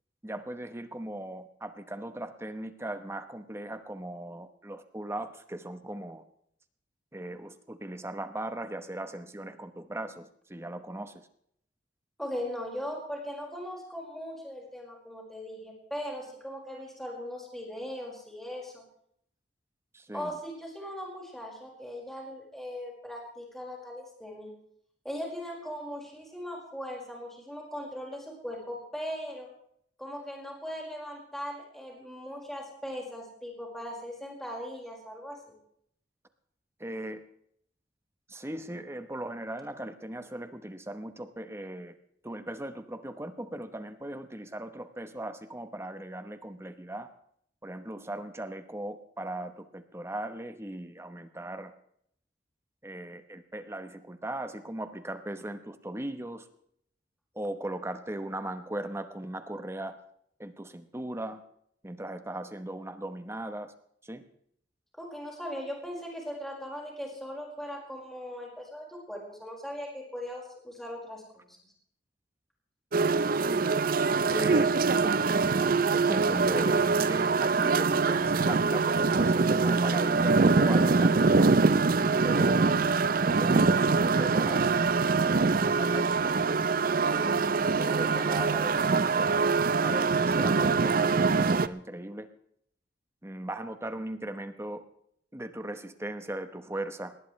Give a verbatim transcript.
Ya puedes ir como aplicando otras técnicas más complejas como los pull-ups, que son como eh, utilizar las barras y hacer ascensiones con tus brazos, si ya lo conoces. Ok, no, yo porque no conozco mucho del tema, como te dije, pero sí como que he visto algunos videos y eso. O Sí, si yo sigo una muchacha que ella eh, practica la calistenia, ella tiene como muchísima fuerza, muchísimo control de su cuerpo, pero como que no puede levantar eh, muchas pesas, tipo para hacer sentadillas o algo así. eh, sí, sí, eh, por lo general en la calistenia sueles utilizar mucho pe- eh, tu- el peso de tu propio cuerpo, pero también puedes utilizar otros pesos así como para agregarle complejidad. Por ejemplo, usar un chaleco para tus pectorales y aumentar eh, el pe- la dificultad, así como aplicar peso en tus tobillos o colocarte una mancuerna con una correa en tu cintura mientras estás haciendo unas dominadas, ¿sí? Como que no sabía, yo pensé que se trataba de que solo fuera como el peso de tu cuerpo, o sea, no sabía que podías usar otras cosas. Sí, eh, aquí el- la, la profesora dice como para el cuerpo al final, pero independientemente de la, de la calistenia, eso de que la, la calistenia es una disciplina personal súper increíble. mm, vas a notar un incremento de tu resistencia, de tu fuerza.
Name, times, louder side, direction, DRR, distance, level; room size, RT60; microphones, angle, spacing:
voice 1, 0.2-6.2 7.1-11.3 19.9-20.3 36.8-37.2 38.3-41.9 42.2-47.1 47.6-51.7 52.8-56.5 57.3-60.0 60.4-61.4 61.8-63.7 64.0-64.2 73.4-73.7 74.3-74.7 75.0-75.1 75.9-81.9 82.2-82.8 83.2-84.7 85.3-86.6 87.1-87.4 87.7-89.3 89.8-92.3 93.2-94.8 95.3-97.1, right 1 dB, 15° right, 9 dB, 0.9 m, -38 dB
voice 2, 12.2-18.8 20.1-24.5 25.0-29.5 30.0-35.5 64.9-71.6, equal, ahead, -2 dB, 4.9 m, -39 dB
sound 1, 72.9-91.7, right 4 dB, 50° right, 0.6 m, -24 dB
20.0 x 18.5 x 3.2 m, 0.69 s
head